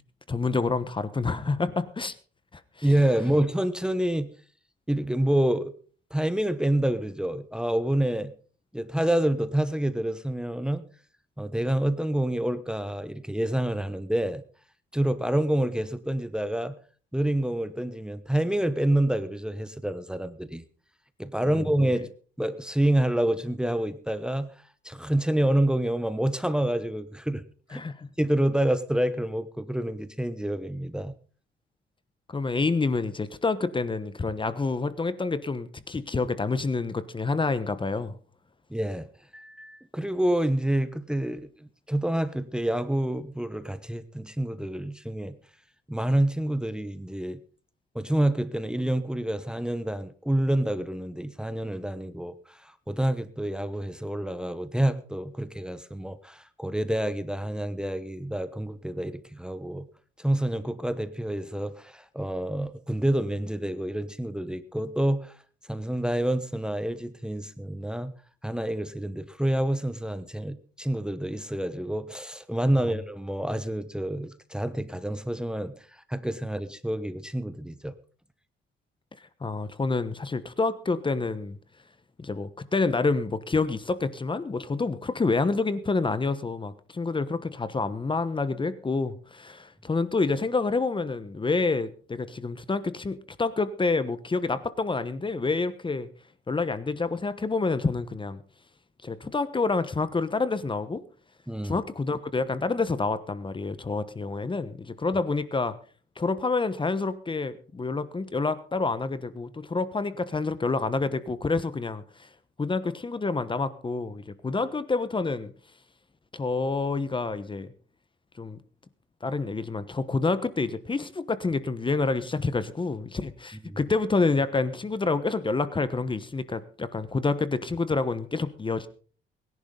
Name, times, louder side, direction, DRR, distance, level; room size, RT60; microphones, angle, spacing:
voice 1, 0.3-2.1 2.5-2.9 21.5-21.6 27.7-28.1 32.3-38.1 79.4-81.6 82.2-96.1 96.5-98.4 99.0-101.0 101.6-105.8 106.2-112.3 112.6-115.5 116.3-117.7 118.4-118.6 119.2-128.9, left 3 dB, 25° left, 14 dB, 1.1 m, -28 dB
voice 2, 2.8-4.3 4.9-5.7 6.1-8.3 8.7-10.8 11.4-14.4 14.9-16.7 17.1-20.6 21.2-22.1 22.4-24.5 24.8-27.4 27.7-27.8 28.2-31.1 38.7-39.1 39.3-45.3 45.9-47.4 47.9-59.9 60.2-65.4 65.7-68.1 68.4-77.9 101.5-101.8 123.7-123.8, right 1 dB, 5° right, 12 dB, 1.0 m, -27 dB
23.0 x 11.0 x 3.9 m, 0.43 s
cardioid pair, 90°, 20 cm